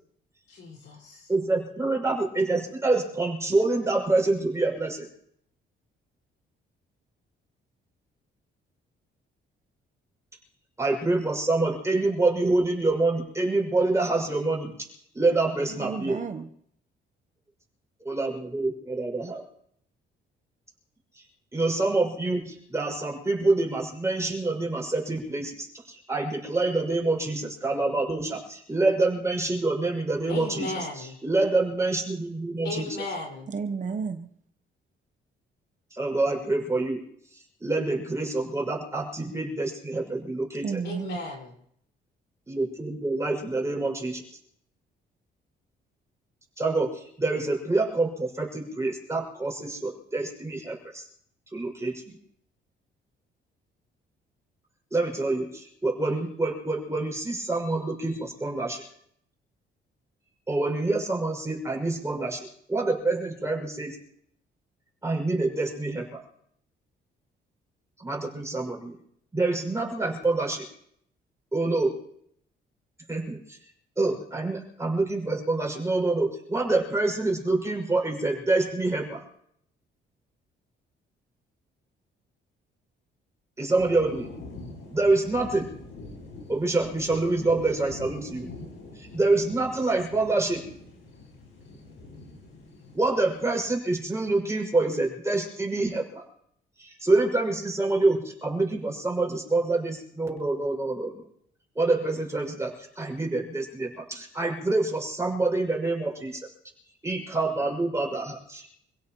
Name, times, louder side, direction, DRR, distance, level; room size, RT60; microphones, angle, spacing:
voice 1, 0.5-1.3 30.3-31.2 32.6-33.5 40.8-41.6, left 3 dB, 70° left, -2 dB, 5.4 m, -36 dB
voice 2, 1.3-5.1 10.8-14.9 15.1-16.2 18.1-19.4 21.5-33.0 35.9-37.0 37.3-40.8 42.5-44.2 46.6-51.0 51.5-52.0 54.9-58.8 60.5-64.0 65.0-66.2 68.0-69.0 69.3-70.6 71.5-72.0 73.1-73.6 74.0-79.2 83.6-84.3 84.9-85.7 86.5-88.5 89.0-90.6 92.9-96.2 96.8-101.1 101.7-106.4 107.0-108.7, right 2 dB, 15° right, -1 dB, 6.1 m, -26 dB
voice 3, 15.7-16.5 33.5-34.3 40.6-41.2, right 5 dB, 40° right, 7 dB, 0.9 m, -32 dB
sound 1, 83.8-93.7, left 3 dB, 90° left, 6.3 m, -44 dB
28.0 x 17.0 x 3.1 m, 0.69 s
cardioid pair, 90°, 20 cm